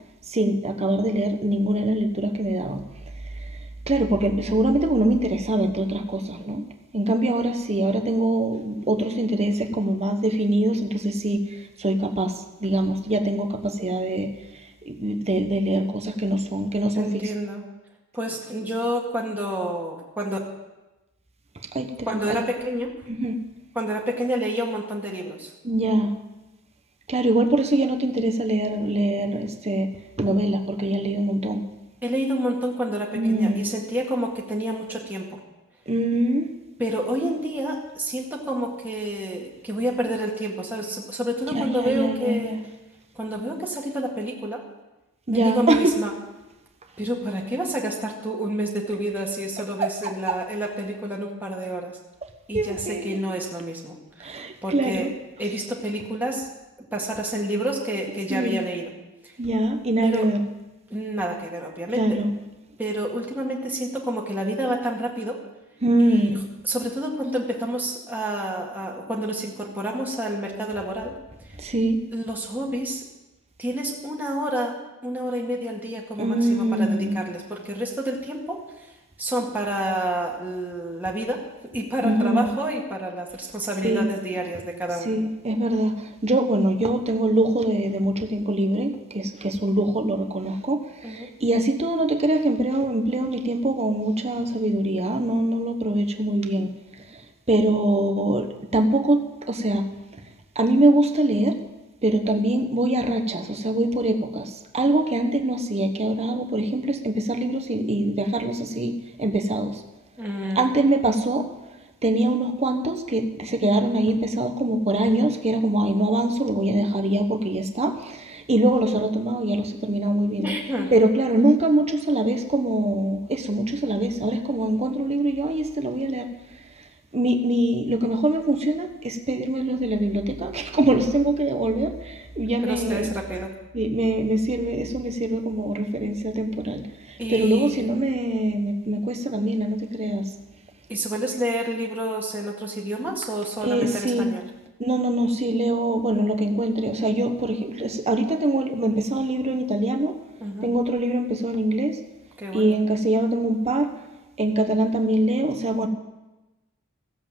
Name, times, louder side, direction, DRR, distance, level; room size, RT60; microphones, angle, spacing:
voice 1, 0.3-2.8 3.9-6.6 6.9-11.4 11.8-12.3 12.6-14.3 14.9-17.3 21.7-22.4 23.1-23.4 25.6-26.1 27.1-29.9 30.2-31.6 33.1-33.7 35.9-36.5 41.5-42.6 45.3-45.9 49.8-50.1 52.5-53.2 54.2-55.1 57.8-57.9 58.3-58.6 59.4-60.4 61.9-62.3 65.8-66.4 71.6-72.0 76.2-77.2 82.0-82.5 83.8-84.1 85.0-85.9 86.2-90.8 91.4-96.7 97.5-98.5 98.7-99.8 100.6-101.6 102.0-108.9 109.2-109.7 110.5-111.5 112.0-120.5 120.9-126.3 127.1-133.1 133.7-136.8 137.3-140.2 143.6-144.3 144.8-150.1 150.6-152.0 152.5-153.9 154.4-155.9, right 1 dB, 30° right, 6 dB, 1.2 m, -23 dB
voice 2, 16.9-17.6 18.1-20.4 22.1-22.9 23.8-25.5 32.0-35.4 36.8-42.6 43.1-44.6 45.3-46.1 47.0-52.0 52.5-55.1 55.4-56.5 56.8-58.9 59.2-59.3 60.0-60.3 60.9-62.2 62.8-65.4 66.1-66.3 66.6-71.2 72.1-73.0 73.6-74.8 75.0-78.9 79.2-81.4 81.7-85.2 91.0-91.3 110.2-110.7 120.4-120.9 132.6-133.5 137.2-137.9 140.9-144.4 150.4-150.7 152.4-152.7, right 1 dB, 10° right, -2 dB, 1.9 m, -29 dB
15.0 x 8.0 x 7.3 m, 1.0 s
head